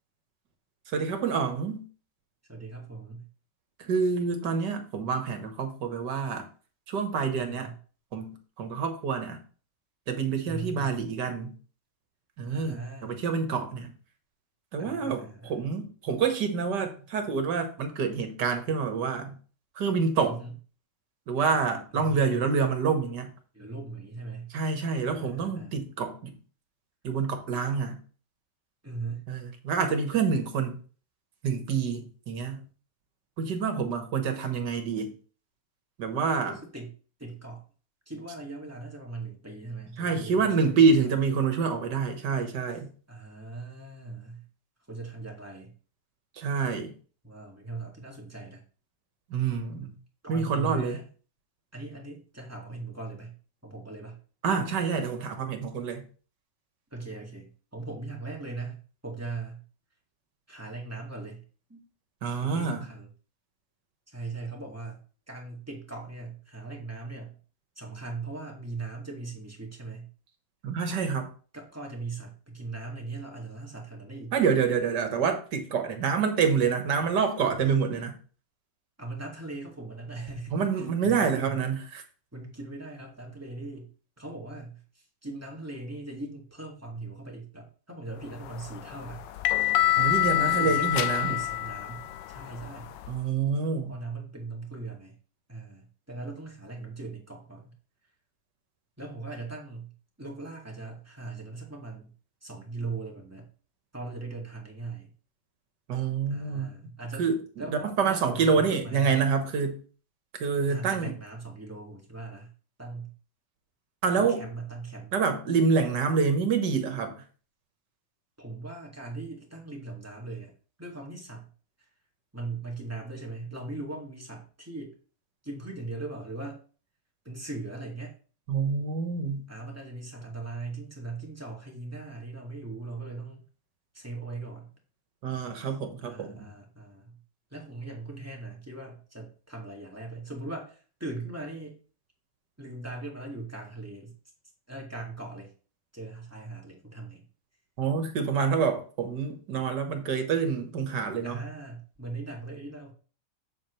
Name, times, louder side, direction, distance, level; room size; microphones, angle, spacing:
voice 1, 0.9-1.8 3.8-6.5 6.9-7.7 8.1-9.4 10.1-11.5 12.4-13.9 14.7-19.4 19.8-20.4 21.3-23.3 24.5-26.4 27.0-28.0 29.3-30.8 31.4-32.7 33.4-35.1 36.0-36.5 40.0-42.9 46.4-46.9 49.3-49.9 50.3-51.0 54.4-56.0 62.2-62.9 70.6-71.3 74.3-78.2 80.5-82.0 90.0-91.4 93.1-93.9 105.9-106.7 107.2-109.8 110.3-111.1 114.0-114.4 115.1-117.2 128.5-129.5 135.2-136.5 147.8-151.4, right 5 dB, 70° right, 1.8 m, -27 dB
voice 2, 2.5-3.3 7.4-7.8 10.4-11.1 12.5-13.2 14.8-15.7 20.3-20.5 21.9-22.5 23.5-24.5 25.0-25.7 28.8-29.3 36.4-36.9 37.2-37.6 38.1-41.1 43.1-44.4 44.9-45.7 47.2-48.6 50.2-51.1 51.7-54.2 56.9-59.6 60.5-61.8 62.4-63.1 64.1-67.4 67.8-70.1 71.5-74.4 79.0-81.7 82.3-83.9 84.2-89.3 90.3-92.9 93.9-95.2 95.5-97.7 99.0-102.1 102.4-103.5 103.9-105.1 106.3-107.3 107.6-109.2 110.7-112.5 112.8-113.2 114.1-115.1 118.4-121.5 121.8-121.9 122.3-125.0 125.4-126.6 127.2-128.1 129.5-133.4 133.9-134.7 136.0-137.2 137.5-141.8 142.6-144.2 144.7-145.5 145.9-147.3 151.2-152.9, right 3 dB, 10° right, 2.0 m, -40 dB
sound 1, 88.4-93.2, left 14 dB, 85° left, 1.3 m, -27 dB
7.6 x 7.3 x 3.2 m
omnidirectional pair, 1.9 m